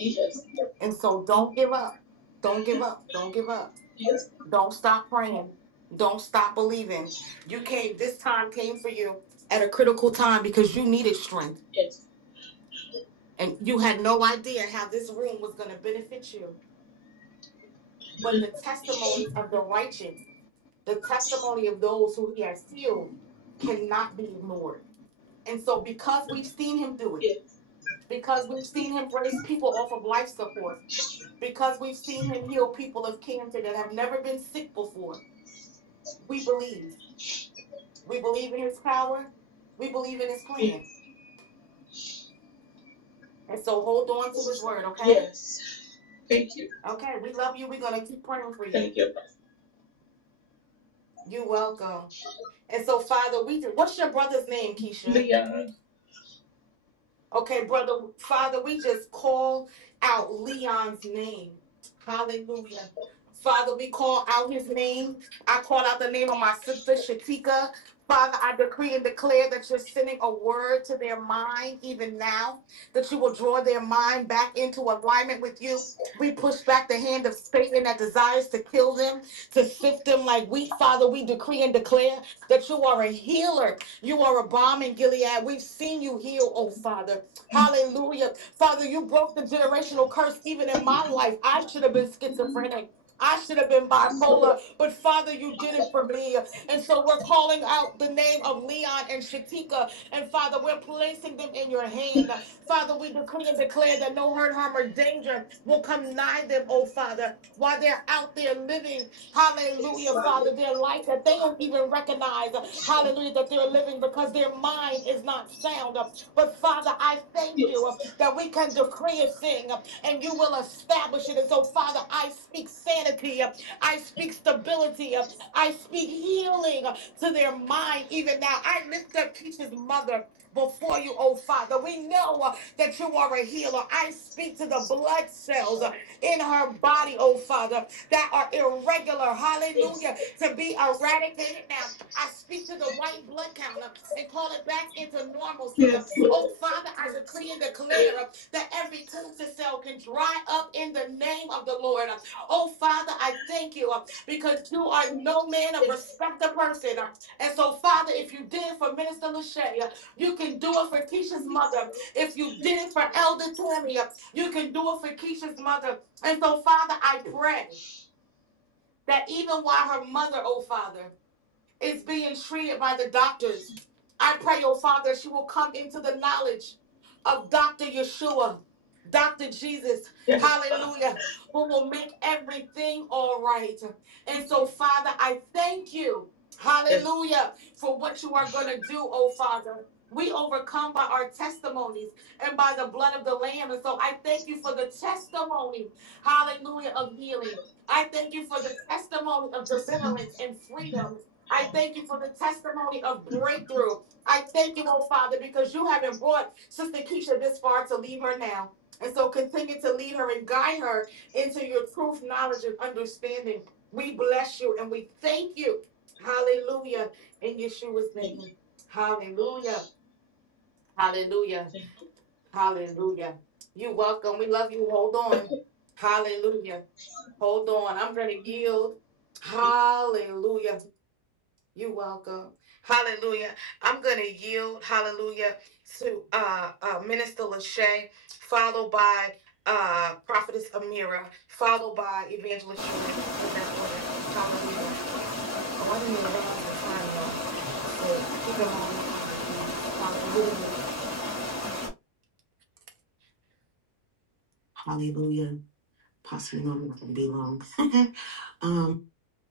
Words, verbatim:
And so don't give up. Don't give up. Don't give up. Yes. Don't stop praying. Don't stop believing. You came, this time came for you at a critical time because you needed strength. Yes. And you had no idea how this room was going to benefit you. But the testimony of the righteous, the testimony of those who he has healed, cannot be ignored. And so because we've seen him do it, yes. because we've seen him raise people off of life support, because we've seen him heal people of cancer that have never been sick before, we believe. We believe in his power. We believe in his plan. And so hold on to his word, okay? Yes. Thank you. Okay, we love you. We're going to keep praying for you. Thank you. You're welcome. And so, Father, we just, what's your brother's name, Keisha? Leon. Okay, brother, Father, we just call out Leon's name. Hallelujah. Father, we call out his name. I call out the name of my sister, Shatika. Father, I decree and declare that you're sending a word to their mind even now, that you will draw their mind back into alignment with you. We push back the hand of Satan that desires to kill them, to sift them like wheat. Father, we decree and declare that you are a healer. You are a balm in Gilead. We've seen you heal, oh Father. Hallelujah. Father, you broke the generational curse even in my life. I should have been schizophrenic. I should have been bipolar, but Father, you did it for me. And so we're calling out the name of Leon and Shatika. And Father, we're placing them in your hand. Father, we decree and declare that no hurt, harm, or danger will come nigh them, oh Father, while they're out there living, hallelujah, Father, their life that they don't even recognize, hallelujah, that they're living because their mind is not sound. But Father, I thank you that we can decree a thing and you will establish it. And so, Father, I speak sanity. I speak stability. I speak healing to their mind even now. I lift up Keisha's mother before you, oh Father. We know uh, that you are a healer. I speak to the blood cells uh, in her body, oh Father, that are irregular, hallelujah, to be eradicated now. I speak to the white blood count uh, and call it back into normalcy. Yes. Oh Father, I decree and declare uh, that every cancer cell can dry up in the name of the Lord. Uh, oh Father, I thank you uh, because you are no man of respect a person. Uh, and so Father, if you did for Minister Lachey, uh, you can do it for Keisha's mother. If you did it for Elder Tammy, you can do it for Keisha's mother. And so, Father, I pray that even while her mother, oh Father, is being treated by the doctors, I pray, oh Father, she will come into the knowledge of Doctor Yeshua, Doctor Jesus, yes, hallelujah, who will make everything all right. And so, Father, I thank you, hallelujah, for what you are going to do, oh Father. We overcome by our testimonies and by the blood of the Lamb. And so I thank you for the testimony, hallelujah, of healing. I thank you for the testimony of deliverance and freedom. I thank you for the testimony of breakthrough. I thank you, oh Father, because you haven't brought Sister Keisha this far to leave her now. And so continue to lead her and guide her into your truth, knowledge, and understanding. We bless you and we thank you. Hallelujah. In Yeshua's name. Hallelujah. Hallelujah. Hallelujah. You're welcome. We love you. Hold on. Hallelujah. Hold on. I'm going to yield. Hallelujah. You're welcome. Hallelujah. I'm going to yield. Hallelujah. To uh, uh, Minister Lachey, followed by uh, Prophetess Amira, followed by Evangelist Shirley. Hallelujah. Oh, I didn't even realize the time, y'all. So keep it on. Hallelujah. Hallelujah. Possibly not going to be long. um,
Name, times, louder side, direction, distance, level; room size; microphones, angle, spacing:
voice 1, 0.0-0.7 2.5-2.8 3.1-3.6 3.9-4.2 7.0-7.3 11.7-11.9 12.3-13.0 17.6-17.7 18.0-18.5 18.8-19.4 20.3-20.4 21.2-21.5 23.4-23.7 27.2-27.4 27.9-28.0 28.7-28.8 29.2-29.5 30.9-31.3 32.2-32.6 35.5-35.8 36.0-36.5 37.0-37.5 37.7-37.8 40.3-41.5 41.9-42.3 44.3-44.6 45.0-46.8 48.7-49.3 52.1-52.5 54.6-54.7 55.0-55.7 56.1-56.4 62.7-63.1 66.7-67.0 75.7-76.1 85.2-85.3 87.5-87.7 90.8-91.1 92.4-92.7 94.1-94.5 95.6-95.9 102.1-102.4 103.8-104.0 109.8-110.5 112.7-113.1 117.6-118.1 120.2-120.3 133.6-133.7 134.8-134.9 135.6-135.9 139.7-140.0 141.4-141.5 141.8-142.0 142.8-143.0 144.9-145.0 145.7-146.5 147.9-148.2 153.3-153.5 155.0-155.2 155.5-155.9 161.5-161.6 161.9-162.0 162.4-162.6 167.7-168.0 180.3-180.9 181.2-181.3 186.9-187.0 188.4-188.7 197.4-197.6 198.6-198.8 199.7-200.2 200.8-201.1 201.5-201.7 203.3-203.4 210.7-210.8 218.2-218.4 219.4-219.9 221.7-221.9 225.3-225.4 227.0-227.2 229.6-229.7, left 6 dB, 65° left, 0.8 m, -28 dB
voice 2, 0.8-1.9 2.4-3.7 4.5-5.5 5.9-9.2 9.5-11.5 13.4-16.5 18.2-18.3 18.7-20.1 20.9-23.1 23.6-24.8 25.5-27.2 28.1-30.7 31.4-35.2 36.3-36.9 38.1-39.3 39.8-40.8 43.5-45.2 46.8-48.8 51.3-52.1 52.7-55.2 57.3-61.6 62.1-62.9 63.4-65.2 65.5-67.8 68.1-75.8 76.1-87.2 87.5-92.8 93.2-94.5 94.8-102.4 102.7-107.3 107.6-109.0 109.3-117.9 118.2-130.2 130.5-140.1 140.4-146.0 146.3-148.2 148.5-166.0 166.2-167.8 169.1-171.1 171.8-173.6 174.2-176.7 177.2-178.6 179.1-181.2 181.5-186.2 186.6-189.8 190.1-197.6 197.9-201.2 201.5-204.0 204.3-208.7 209.0-213.6 213.9-215.8 216.2-217.1 217.4-218.5 218.9-219.8 221.0-221.7 222.5-223.4 223.8-225.4 226.0-226.8 227.4-228.9 229.4-230.8 231.8-232.5 232.8-235.6 235.9-239.3 239.7-241.3 241.6-244.0 244.3-245.0 245.8-251.0, right 6 dB, 75° right, 1.0 m, -26 dB
small waterfall, 242.8-251.9, left 1 dB, 25° left, 0.3 m, -32 dB
voice 3, 254.9-255.6 256.2-258.9, right 3 dB, 45° right, 0.9 m, -28 dB
2.6 x 2.0 x 2.3 m
omnidirectional pair, 1.6 m